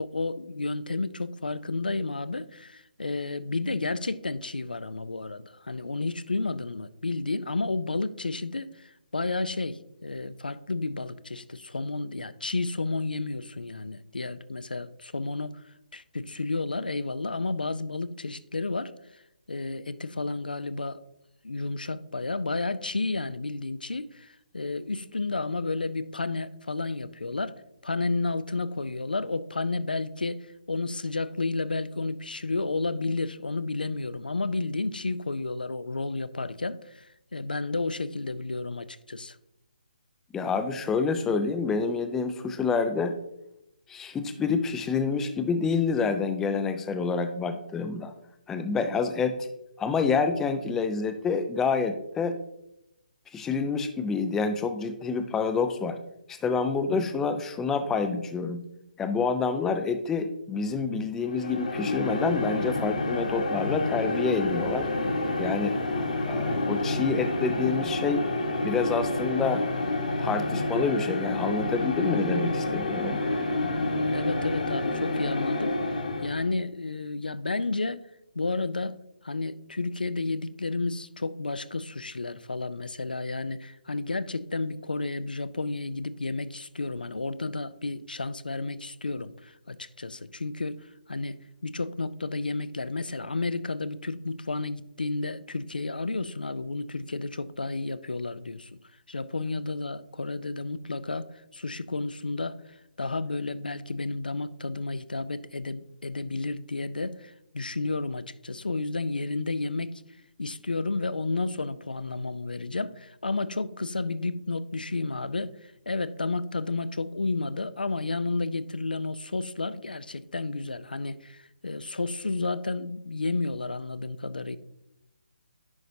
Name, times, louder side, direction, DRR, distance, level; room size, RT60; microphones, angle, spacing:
voice 1, 0.0-15.6 15.9-18.9 19.5-21.0 21.4-39.4 74.0-78.0 78.3-98.8 99.1-101.3 101.5-110.0 110.4-124.6, left 3 dB, 80° left, 15 dB, 0.4 m, -31 dB
voice 2, 40.3-43.2 43.9-48.1 48.5-49.4 49.8-52.3 53.3-56.0 56.3-58.6 59.0-64.9 65.4-65.7 66.2-68.2 68.6-69.6 70.2-73.2, left 5 dB, 10° left, 9 dB, 0.4 m, -28 dB
sound 1, 61.2-76.5, left 2 dB, 60° left, 1.3 m, -28 dB
10.5 x 4.0 x 2.7 m, 0.84 s
figure-of-eight pair, 140°, 5 cm